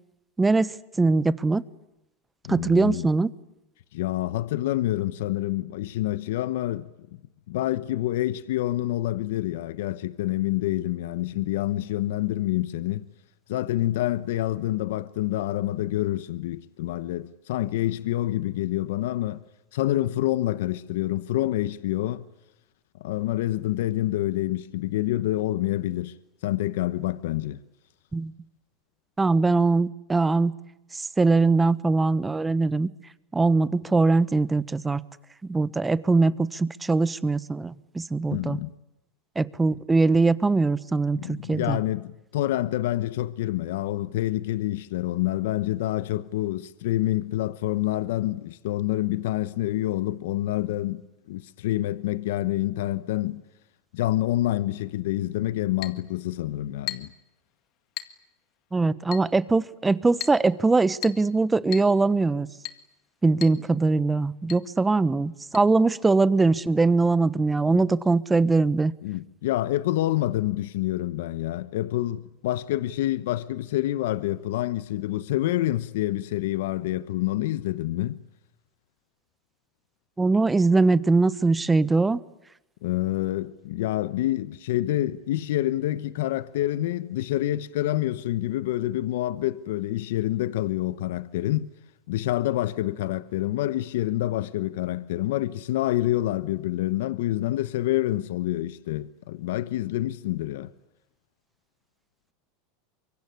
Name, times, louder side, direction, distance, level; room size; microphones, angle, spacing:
voice 1, 0.4-0.7 1.0-1.6 2.5-3.3 28.1-28.3 29.2-30.5 30.9-32.9 33.3-35.0 35.5-38.6 39.3-41.8 58.7-62.5 63.2-68.9 80.2-82.2, right 3 dB, 15° right, 1.2 m, -22 dB
voice 2, 2.4-3.1 3.9-6.9 7.5-13.0 13.5-19.4 19.7-22.3 23.0-26.1 26.4-27.6 38.3-38.7 41.1-51.0 51.3-53.4 53.9-57.1 67.7-67.8 69.0-78.2 82.8-91.7 92.1-100.7, left 15 dB, 75° left, 1.0 m, -27 dB
Chink clink, 55.8-56.0 56.9-57.2 58.0-58.2 59.1-59.3 60.2-60.4 61.0-61.3 61.7-61.9 62.7-62.9 63.4-63.6 63.9-64.0 64.5-64.7 65.5-65.6, left 16 dB, 55° left, 2.0 m, -36 dB
25.0 x 23.5 x 9.9 m
hypercardioid pair, 100°, 0 cm